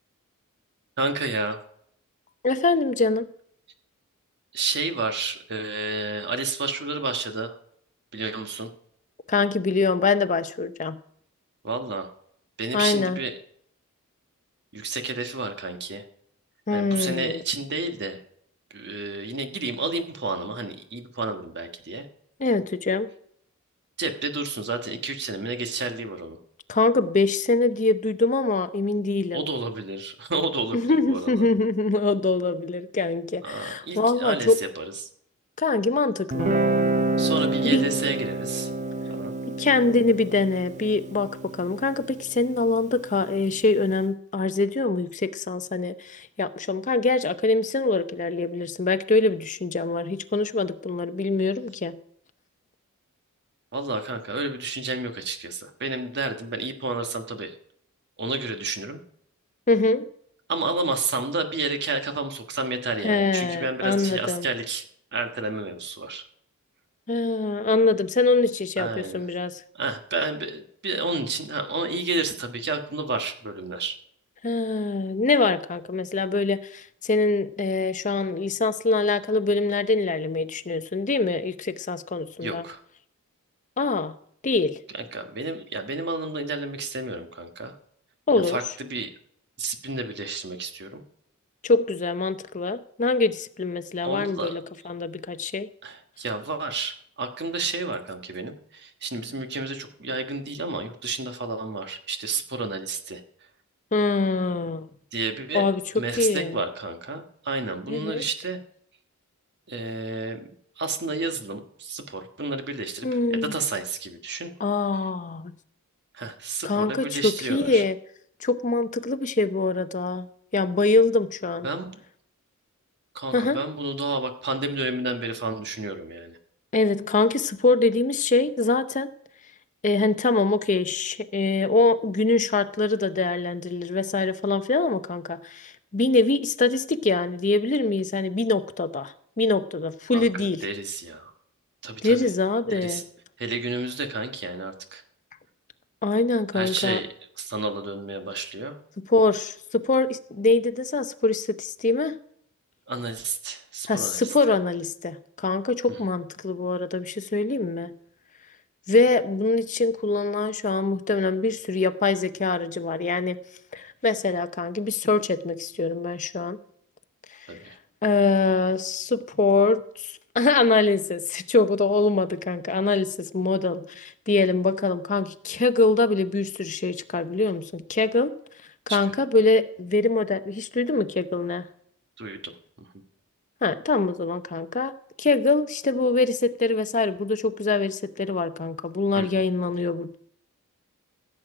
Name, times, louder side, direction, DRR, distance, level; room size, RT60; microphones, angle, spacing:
voice 1, 1.0-1.6 4.5-7.6 8.1-8.7 11.6-12.1 12.6-13.4 14.7-16.0 16.7-18.2 18.7-22.1 24.0-26.4 29.3-31.5 33.4-34.9 37.2-38.7 39.1-39.3 53.7-57.6 58.2-59.0 60.5-64.8 65.1-66.2 68.8-69.3 69.7-74.0 82.4-82.8 84.9-87.7 88.4-89.1 89.6-91.0 94.0-94.6 95.8-103.2 105.1-105.6 106.0-108.6 109.7-110.5 110.8-114.5 116.1-117.8 121.6-122.0 123.1-126.4 140.1-140.3 140.6-141.3 141.8-142.3 142.7-143.0 143.4-145.0 146.5-147.1 147.4-148.8 152.9-154.3 155.9-156.0 167.5-167.7 178.9-179.1 182.2-182.5 182.8-182.9 189.1-189.4, right 3 dB, 50° right, 6 dB, 1.4 m, -30 dB
voice 2, 2.4-3.3 9.3-11.0 12.7-13.2 16.7-17.4 22.4-23.1 26.7-29.4 30.7-34.6 35.6-36.6 37.6-37.9 39.6-41.3 41.6-51.9 59.7-60.1 63.0-64.5 67.1-69.5 74.4-82.6 83.8-84.1 84.4-84.8 88.3-88.6 91.6-94.6 94.9-95.7 103.9-104.9 105.5-105.8 106.2-106.6 107.9-108.2 113.0-113.5 114.6-115.5 116.6-118.0 118.4-120.3 120.5-121.7 123.3-123.6 126.7-129.1 129.8-140.6 142.0-143.0 146.0-147.0 149.1-152.1 153.9-157.9 158.9-163.4 163.7-166.6 168.0-178.3 178.9-181.7 183.6-184.9 185.2-190.1, left 3 dB, 35° left, 11 dB, 0.7 m, -24 dB
Guitar, 36.3-43.4, right 2 dB, 35° right, 0.7 m, -28 dB
15.5 x 7.6 x 4.9 m, 0.66 s
head